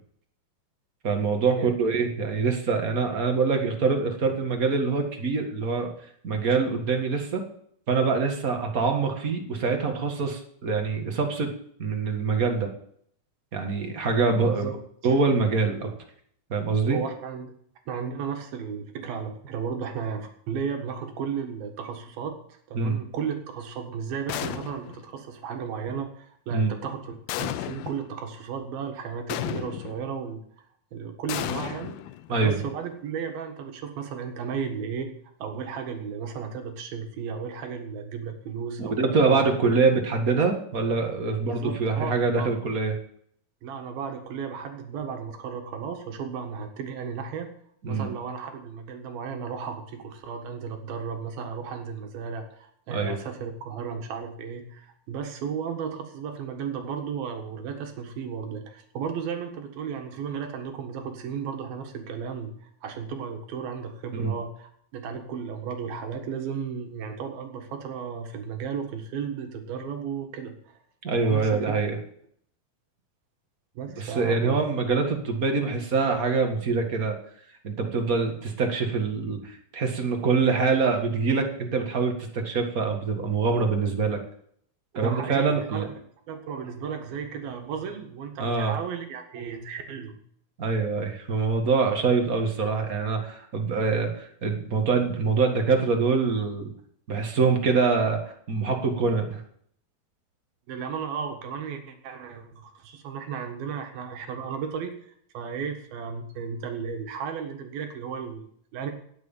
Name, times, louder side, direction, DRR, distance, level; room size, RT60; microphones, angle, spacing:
voice 1, 1.0-5.9 6.2-7.4 7.9-11.5 11.8-12.7 13.5-14.7 15.0-15.9 16.5-17.0 22.7-23.0 26.5-26.7 32.3-32.5 38.8-42.9 47.8-48.1 52.9-53.2 64.1-64.3 71.0-72.0 74.0-77.1 77.6-84.2 84.9-85.8 88.4-88.8 90.6-96.7 97.1-99.4, right 4 dB, 40° right, 3 dB, 1.4 m, -24 dB
voice 2, 16.9-17.5 17.9-30.4 30.9-32.0 32.4-35.1 35.4-39.4 41.4-42.5 43.6-47.5 47.9-70.8 71.2-71.7 73.7-74.6 84.9-85.9 86.3-90.2 100.7-108.9, right 6 dB, 80° right, 5 dB, 3.5 m, -34 dB
sound 1, 24.3-25.0 27.3-28.1 29.3-30.1 31.3-32.5, left 14 dB, 90° left, 2.5 m, -33 dB
17.5 x 6.4 x 7.3 m, 0.64 s
omnidirectional pair, 4.2 m